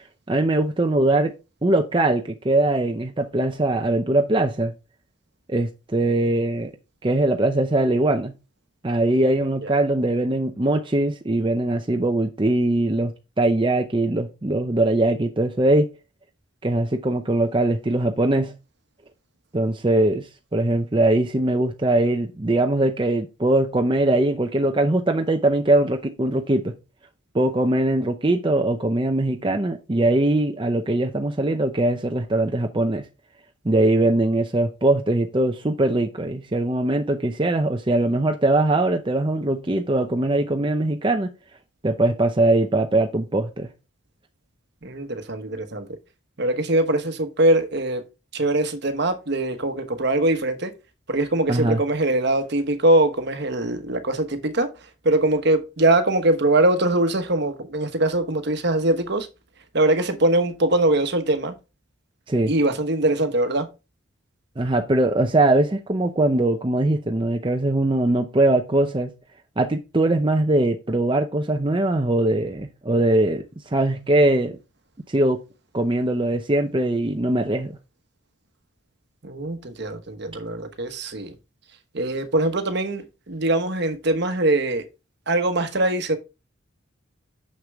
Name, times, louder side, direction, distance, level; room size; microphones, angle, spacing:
voice 1, 0.3-1.3 1.6-4.7 5.5-6.7 7.0-8.3 8.8-13.1 13.4-15.9 16.6-18.5 19.5-26.7 27.3-33.0 33.6-41.3 41.8-43.7 51.5-51.8 62.3-62.5 64.6-69.1 69.6-74.6 75.1-75.4 75.7-77.8, right 2 dB, 25° right, 0.6 m, -21 dB
voice 2, 44.8-45.9 46.4-48.0 48.3-50.7 51.1-59.3 59.7-61.5 62.5-63.7 79.2-81.4 81.9-84.9 85.3-86.2, right 2 dB, 55° right, 1.1 m, -22 dB
6.6 x 6.5 x 3.5 m
head